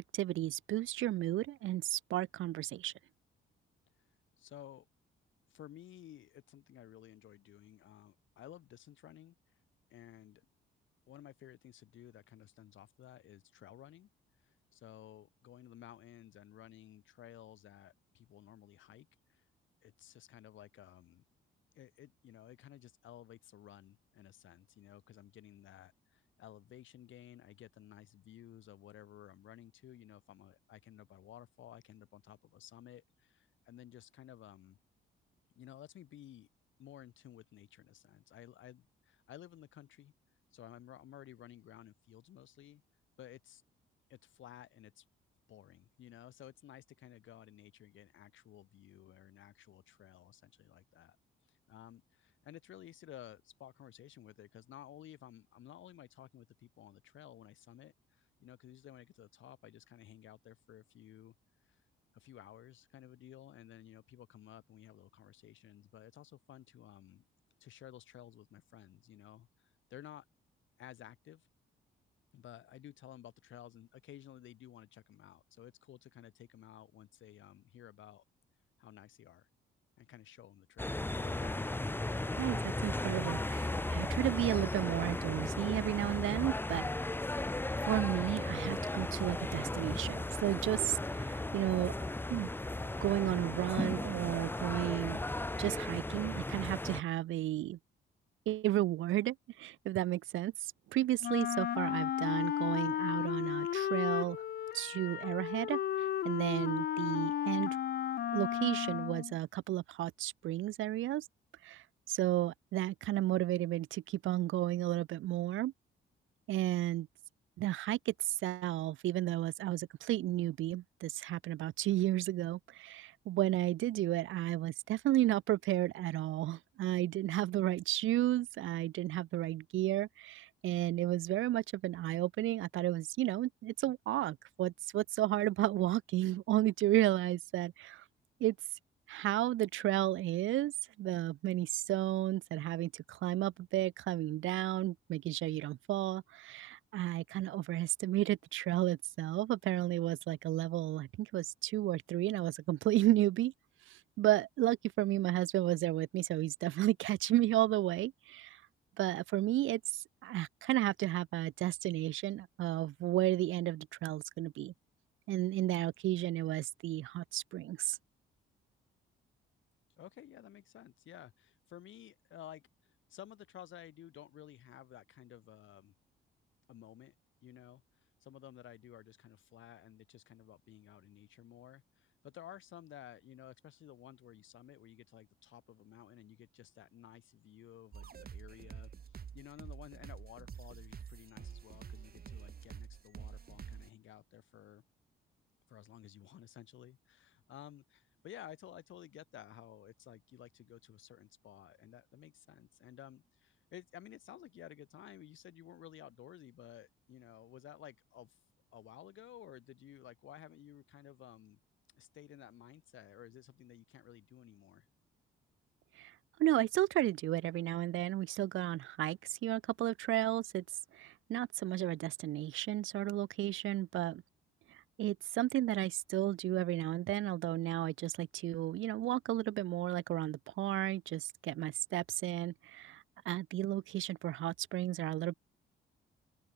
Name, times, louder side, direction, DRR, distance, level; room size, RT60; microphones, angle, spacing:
voice 1, 0.0-2.9 82.4-86.9 87.9-91.9 92.3-92.5 93.0-95.2 95.6-97.8 98.4-104.4 104.7-107.8 108.3-111.2 111.6-115.7 116.5-117.1 117.6-138.0 138.4-138.5 139.1-140.7 141.0-153.5 153.9-158.6 159.0-164.7 165.3-168.0 216.0-216.1 216.4-220.6 220.9-224.2 225.0-235.3, right 14 dB, 85° right, 1.5 m, -33 dB
voice 2, 4.4-4.9 5.5-9.3 9.9-10.4 11.1-14.1 14.4-19.4 19.8-21.2 21.8-34.8 35.6-36.5 36.8-40.1 40.5-42.8 43.2-43.6 44.1-45.1 45.5-51.2 51.5-61.3 61.7-61.8 62.1-67.2 67.6-70.3 70.8-71.5 72.3-78.2 78.8-79.5 80.0-81.7 170.0-175.9 176.7-177.1 177.4-194.8 195.7-208.4 208.7-211.6 211.9-214.9, left 12 dB, 75° left, 7.4 m, -54 dB
sound 1, 80.8-97.0, left 2 dB, 10° left, 1.0 m, -36 dB
Wind instrument woodwind instrument, 101.2-109.4, left 10 dB, 55° left, 0.7 m, -34 dB
sound 2, 187.9-193.9, right 7 dB, 50° right, 4.0 m, -48 dB
open air
cardioid pair, 90°, 20 cm